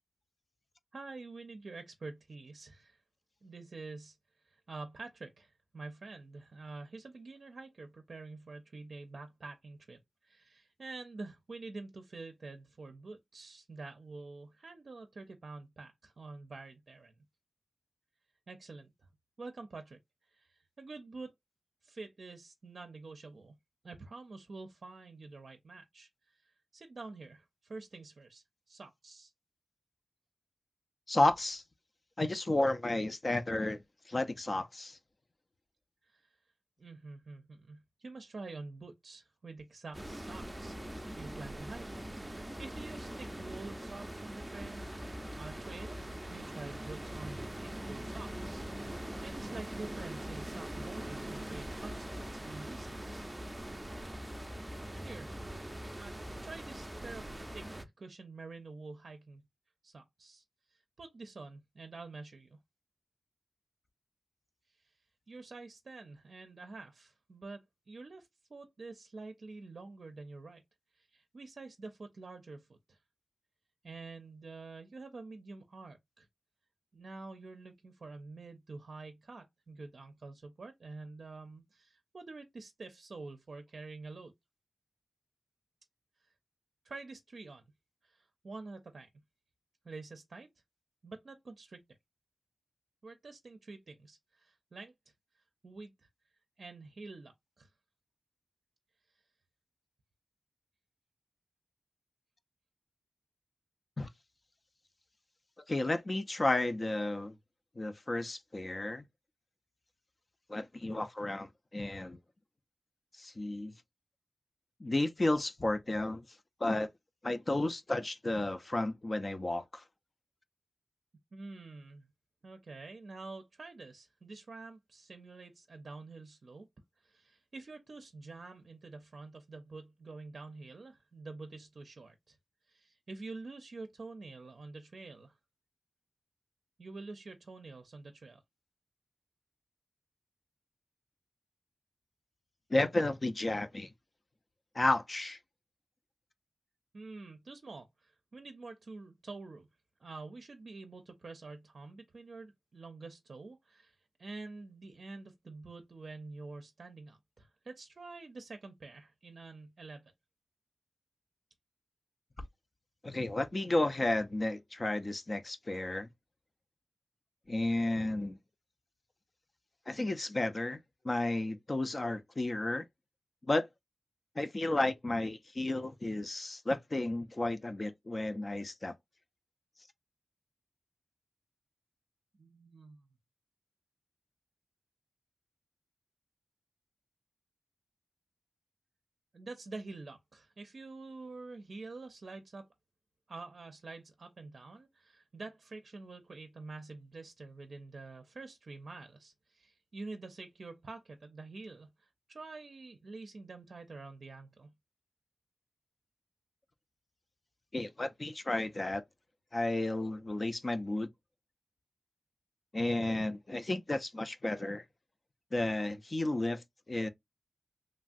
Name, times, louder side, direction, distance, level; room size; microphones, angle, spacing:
voice 1, 0.9-3.0 3.4-4.2 4.4-17.1 18.5-18.9 19.4-20.0 20.3-21.3 21.8-23.5 23.8-29.3 36.1-36.3 36.8-53.3 55.0-56.1 56.4-59.4 59.8-60.4 60.7-62.6 64.8-64.9 65.3-70.6 70.9-73.0 73.8-76.3 76.9-84.3 86.8-87.6 88.0-89.1 89.8-90.5 91.0-91.8 93.0-94.9 95.6-95.9 96.6-97.7 121.3-122.1 122.4-126.7 127.0-132.4 132.7-135.4 136.8-138.4 146.9-149.7 150.0-160.1 182.4-183.1 189.3-192.7 193.3-204.7, right 3 dB, 70° right, 0.4 m, -48 dB
voice 2, 31.1-31.6 32.2-35.0 104.0-104.1 105.7-107.3 107.8-109.0 110.5-112.2 113.2-113.7 114.8-116.2 116.6-116.9 117.2-119.8 142.7-143.9 144.7-145.4 163.0-166.1 167.5-168.4 169.9-172.8 173.5-173.7 174.4-178.9 207.7-209.0 209.5-211.1 212.7-214.8 215.5-217.1, left 2 dB, 40° left, 0.4 m, -32 dB
sound 1, 39.9-57.8, right 1 dB, 15° right, 0.5 m, -42 dB
3.1 x 2.3 x 2.5 m
wide cardioid pair, 70°, 0 cm